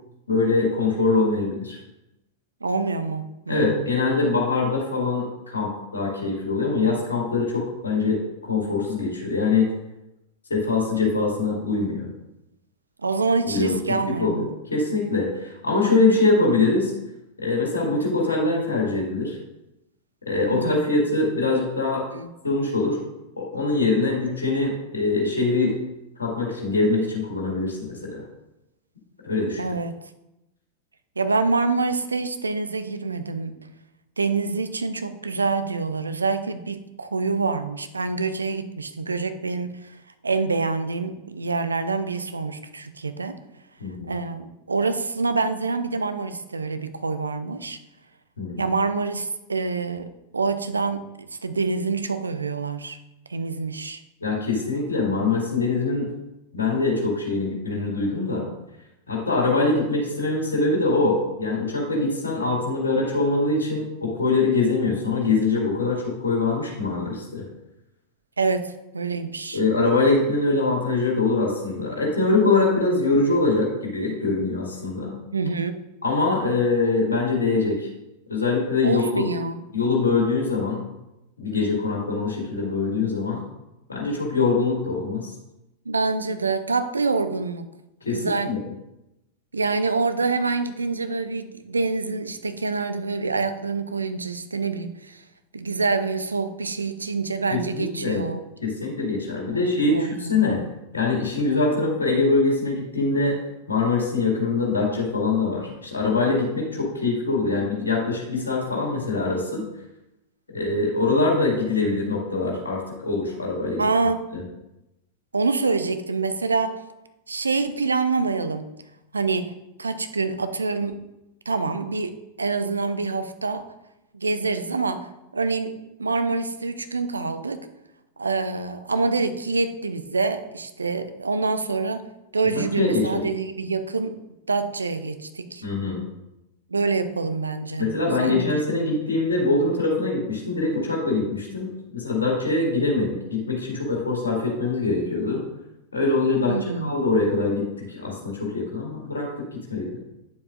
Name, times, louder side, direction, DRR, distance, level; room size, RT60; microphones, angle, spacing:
voice 1, 0.3-1.8 3.5-9.7 10.5-12.1 13.4-16.9 17.4-19.4 20.2-22.1 22.4-23.0 23.4-25.8 26.2-28.2 29.2-29.6 43.8-44.1 48.4-48.6 54.2-56.1 56.5-58.5 59.1-67.4 69.5-75.1 76.0-77.9 78.3-79.3 79.7-80.8 81.4-83.4 83.9-85.3 88.0-88.6 97.5-98.3 98.6-100.6 100.9-103.4 103.7-109.6 110.5-113.8 114.3-114.4 132.4-133.3 135.6-136.0 137.8-145.4 145.9-150.0, left 3 dB, 70° left, -2 dB, 2.0 m, -23 dB
voice 2, 2.6-3.9 13.0-14.5 20.5-20.8 22.1-22.3 29.6-30.0 31.2-33.6 34.2-39.9 40.2-43.4 44.1-47.8 48.6-53.0 53.3-54.0 68.4-69.6 75.3-75.8 78.8-79.6 85.9-87.7 88.1-88.5 89.5-95.2 95.5-98.4 99.4-100.4 113.8-114.3 115.3-116.8 117.3-118.7 119.1-119.5 119.8-121.0 121.5-123.6 124.1-125.1 125.3-125.7 126.0-127.7 128.2-132.0 132.3-134.2 134.5-135.6 136.7-137.9 138.2-138.5 146.5-147.0, right 4 dB, 75° right, 10 dB, 0.5 m, -26 dB
9.4 x 7.1 x 2.5 m, 0.92 s
figure-of-eight pair, 90°, 0 cm